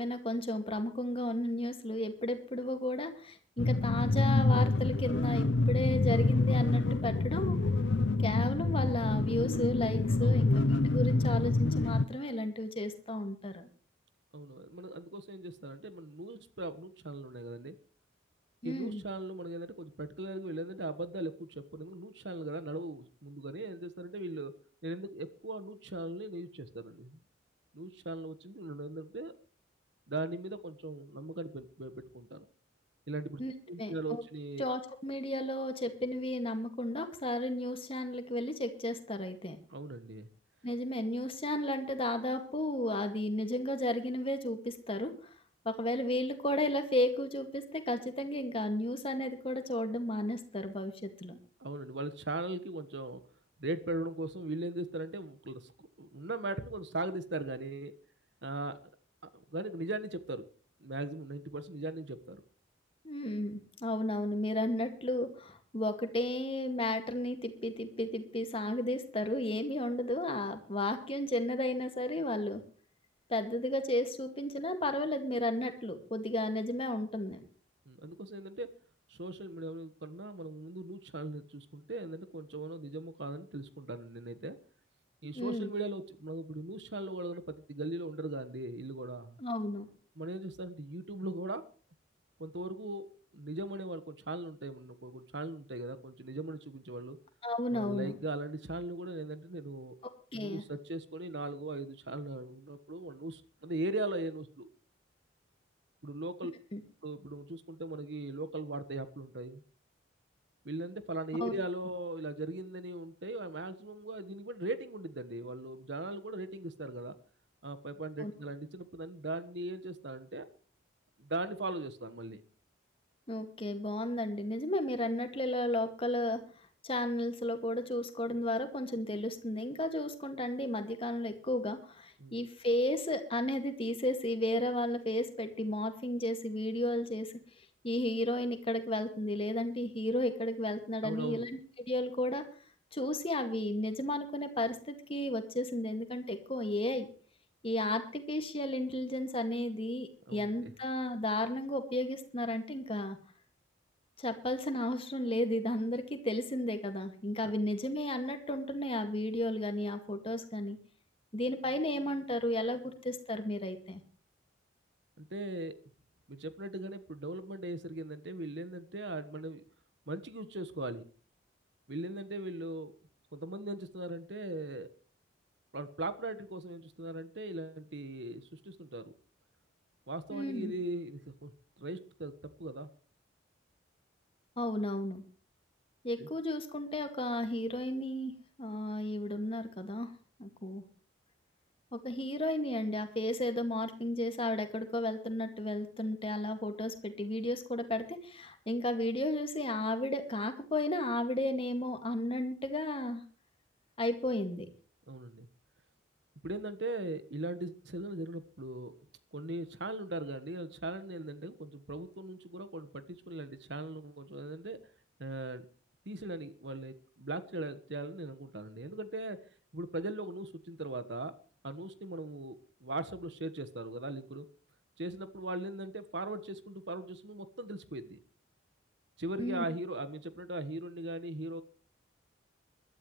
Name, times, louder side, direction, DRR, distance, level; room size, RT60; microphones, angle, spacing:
voice 1, 0.0-7.6 8.2-13.7 18.6-19.0 33.4-33.5 33.8-34.2 34.6-39.6 40.6-45.3 45.7-51.4 63.0-72.6 73.3-77.4 85.3-85.7 89.4-89.9 97.4-98.1 100.3-100.6 106.7-106.8 111.4-111.5 118.2-118.3 123.3-126.4 126.8-141.6 141.9-142.4 142.9-147.1 147.6-153.2 154.2-160.8 161.3-164.0 180.3-180.7 184.6-185.2 186.0-188.3 188.6-190.1 190.4-190.8 191.9-203.2 204.0-204.7 229.4-229.6, left 1 dB, 30° left, 7 dB, 2.1 m, -33 dB
sound 1, 3.6-12.0, left 2 dB, 65° left, 0.6 m, -27 dB
voice 2, 10.2-10.7 14.3-17.7 18.6-24.5 24.8-27.2 27.7-29.3 30.1-32.5 33.1-33.4 33.7-34.7 39.7-40.3 51.6-53.2 53.6-57.9 58.4-58.8 59.3-60.4 60.8-62.4 77.8-78.7 79.1-84.6 85.2-89.4 90.2-91.6 92.4-93.1 93.3-97.2 97.7-99.9 100.3-104.7 106.0-106.5 107.0-109.6 110.6-117.1 117.6-120.5 121.2-122.4 132.2-132.4 141.0-141.5 150.3-150.7 157.4-157.5 165.2-165.7 166.3-169.6 170.1-171.0 171.9-172.9 173.3-174.9 175.7-179.1 180.1-181.5 181.8-182.9 186.2-186.3 205.1-205.5 206.4-208.9 209.3-214.8 215.2-215.6 216.0-219.4 219.7-221.3 221.6-224.5 225.0-228.2 229.2-231.6, right 2 dB, 65° right, 13 dB, 1.4 m, -39 dB
21.5 x 12.5 x 3.2 m, 0.41 s
head